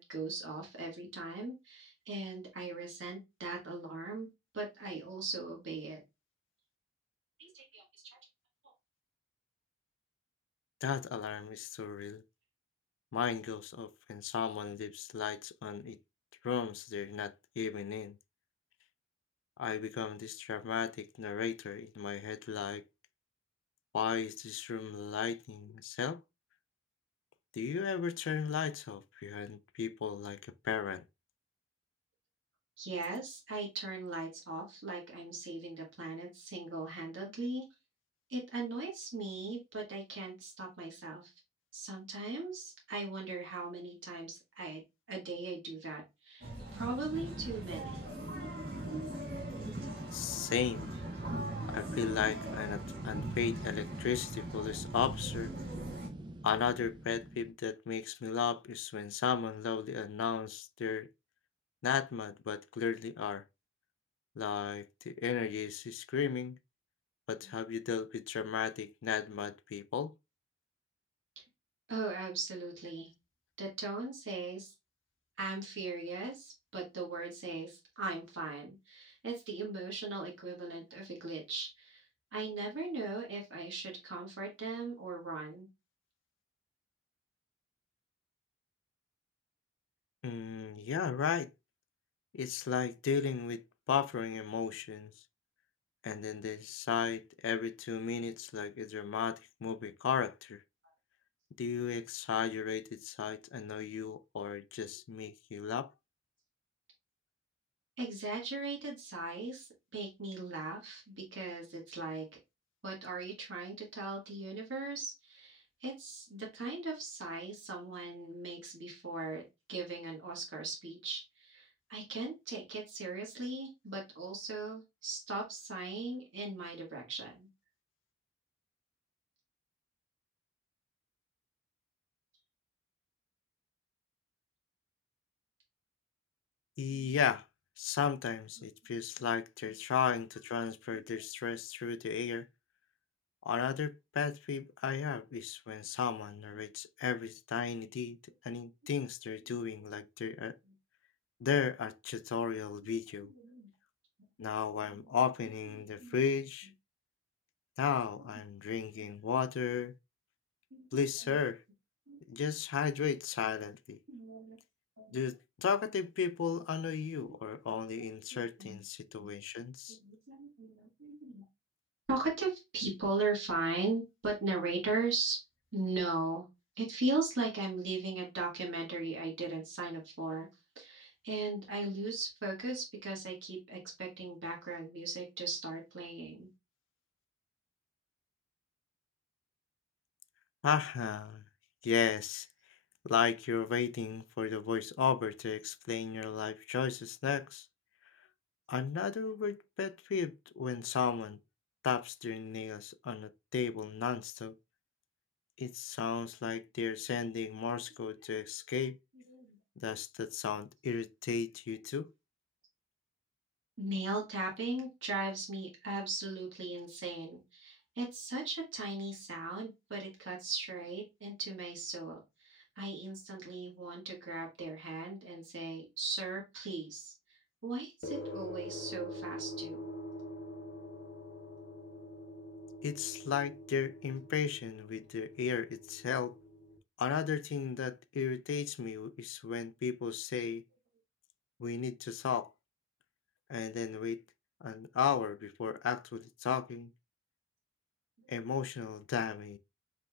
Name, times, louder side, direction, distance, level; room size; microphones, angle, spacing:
voice 1, 0.0-4.3 4.5-6.0 7.4-7.8 32.8-37.6 38.3-41.3 41.7-44.8 45.1-48.0 71.9-73.1 73.6-74.7 75.4-82.0 82.3-85.7 108.0-112.2 112.8-119.4 119.7-127.5 136.9-137.1 140.9-141.0 152.8-152.9 153.4-153.7 154.9-155.0 156.0-156.2 160.8-160.9 161.3-161.4 162.1-162.2 164.1-164.6 165.0-165.2 168.3-168.8 169.2-169.3 169.9-171.4 172.1-175.4 175.7-176.4 176.8-180.5 180.7-186.5 209.3-209.6 213.8-227.1 227.6-229.9, right 3 dB, 80° right, 1.5 m, -39 dB
voice 2, 10.8-12.2 13.1-16.0 16.4-18.2 19.6-22.9 23.9-26.2 27.5-31.0 50.1-50.9 51.7-55.5 56.4-61.1 61.8-63.4 64.4-66.6 67.3-70.1 90.2-91.5 92.3-95.1 96.0-100.6 101.6-105.9 136.8-137.4 137.8-142.5 143.5-148.2 148.4-150.5 151.4-153.3 154.4-156.7 157.8-159.9 160.9-161.6 162.3-164.0 165.1-170.0 190.6-191.4 191.8-192.5 193.0-197.7 198.7-201.4 201.8-204.5 205.6-209.0 209.8-212.1 232.8-236.4 237.0-240.6 241.6-242.5 243.5-244.2 244.6-246.9 248.3-249.6, left 7 dB, 85° left, 0.3 m, -35 dB
sound 1, 46.4-56.1, right 2 dB, 50° right, 1.6 m, -42 dB
sound 2, 47.1-57.5, right 1 dB, 25° right, 0.4 m, -44 dB
sound 3, 228.0-236.8, left 1 dB, 65° left, 0.7 m, -45 dB
5.1 x 3.3 x 2.2 m
head